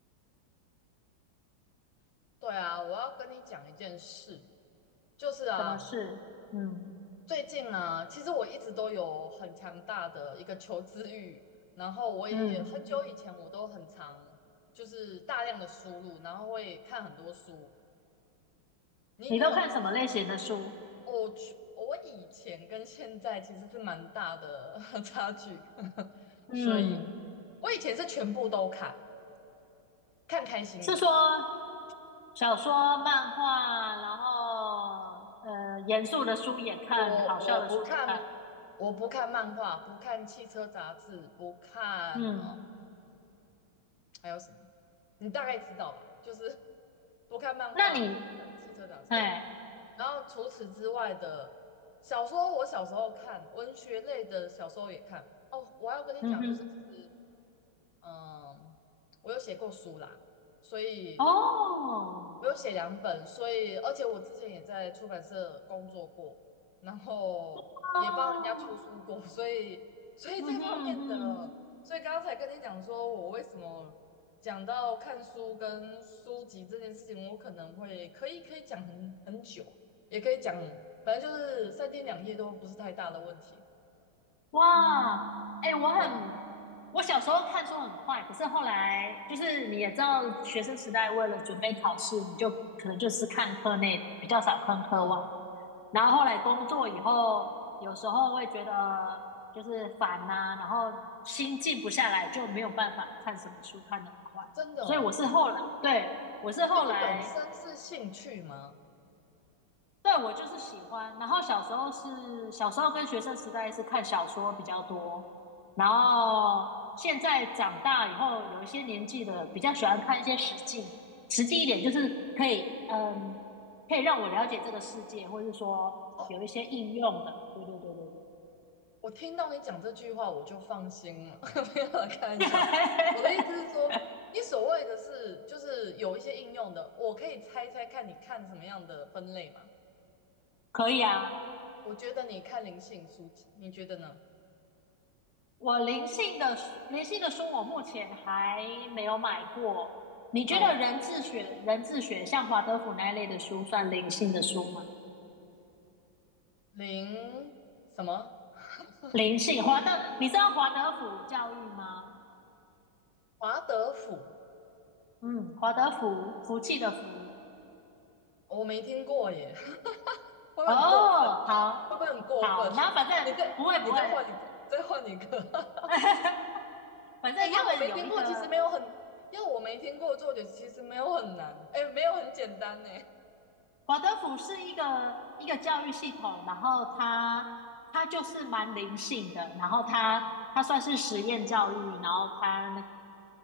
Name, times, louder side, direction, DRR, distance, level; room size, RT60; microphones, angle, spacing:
voice 1, 2.4-4.4 5.2-5.8 7.3-11.4 11.8-14.3 14.8-17.7 19.2-19.6 21.1-26.1 26.5-27.0 27.6-29.0 30.3-31.0 36.9-38.2 38.8-42.6 44.2-44.6 45.2-46.6 47.3-48.1 48.7-49.3 50.0-51.5 52.0-55.2 55.5-56.6 56.9-57.1 58.0-58.8 59.2-60.2 60.6-61.2 62.4-66.4 66.8-67.6 68.0-69.8 70.2-71.5 71.8-73.9 74.4-79.7 80.1-80.8 81.1-83.6 86.0-86.2 94.9-95.2 104.4-105.1 106.9-108.7 126.2-126.3 129.0-132.6 133.1-133.9 134.3-139.7 141.8-143.3 143.6-144.2 150.5-150.7 156.7-157.5 158.0-159.2 163.4-164.3 168.5-170.2 170.6-171.3 171.9-172.8 173.2-173.5 173.8-174.4 174.7-175.9 177.4-178.9 179.3-183.1 190.0-190.2, left 8 dB, 70° left, 12 dB, 1.6 m, -36 dB
voice 2, 5.6-6.2 6.5-6.9 12.3-12.7 19.3-20.7 26.5-27.0 30.9-31.5 32.4-37.7 38.1-38.2 42.1-42.5 47.8-48.2 49.1-49.4 56.2-56.6 61.2-62.4 67.8-68.7 70.4-71.4 84.5-85.2 85.6-86.4 86.9-92.5 92.8-94.0 94.3-95.2 95.9-97.5 97.8-99.2 99.6-101.0 101.3-104.5 104.9-106.1 106.4-107.3 110.0-115.2 115.8-116.7 117.0-120.9 121.3-123.4 123.9-125.9 126.3-128.1 132.4-133.3 133.9-134.0 140.7-141.4 145.6-149.9 150.3-154.8 159.1-162.1 165.2-167.3 170.7-171.8 172.4-173.3 173.6-174.1 175.9-176.5 177.2-178.5 183.9-187.5 187.9-190.3 190.6-192.9, left 5 dB, 50° left, 7 dB, 1.7 m, -29 dB
sound 1, 84.7-88.0, right 7 dB, 90° right, 5.5 m, -47 dB
28.0 x 27.0 x 7.9 m, 2.9 s
omnidirectional pair, 2.2 m